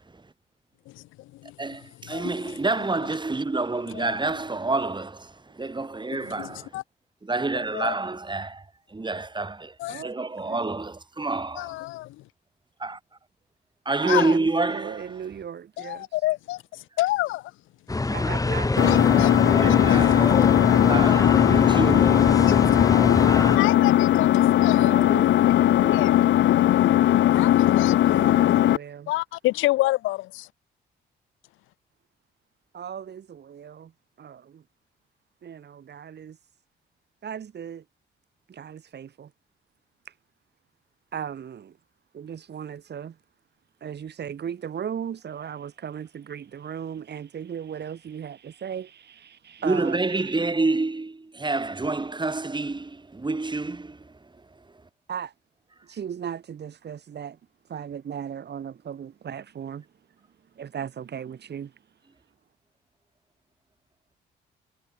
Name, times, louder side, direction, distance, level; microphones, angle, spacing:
voice 1, 0.9-1.6 2.1-2.3 3.9-4.2 6.4-6.8 7.7-7.9 9.8-10.0 11.6-12.2 14.1-14.3 15.8-17.5 18.9-19.3 19.9-20.1 22.5-22.6 23.5-24.9 25.9-26.1 27.3-28.4 29.1-30.5, left 18 dB, 85° left, 1.9 m, -29 dB
voice 2, 1.6-6.8 7.2-9.8 10.0-11.8 12.8-13.0 13.8-15.2 19.6-22.4 49.6-54.8, right 3 dB, 25° right, 5.0 m, -28 dB
voice 3, 9.9-10.7 14.0-16.1 18.1-19.0 24.7-25.3 25.7-26.2 28.1-29.1 32.7-33.9 34.2-34.6 35.4-36.4 37.2-37.8 38.5-39.3 40.1-40.2 41.1-41.8 42.1-43.2 43.8-50.4 55.1-55.3 55.8-57.4 57.7-59.8 60.6-61.7, right 8 dB, 60° right, 6.3 m, -37 dB
sound 1, 17.9-23.6, left 3 dB, 15° left, 1.3 m, -24 dB
Engine, 18.8-28.8, left 13 dB, 70° left, 0.8 m, -19 dB
supercardioid pair, 60°, 20 cm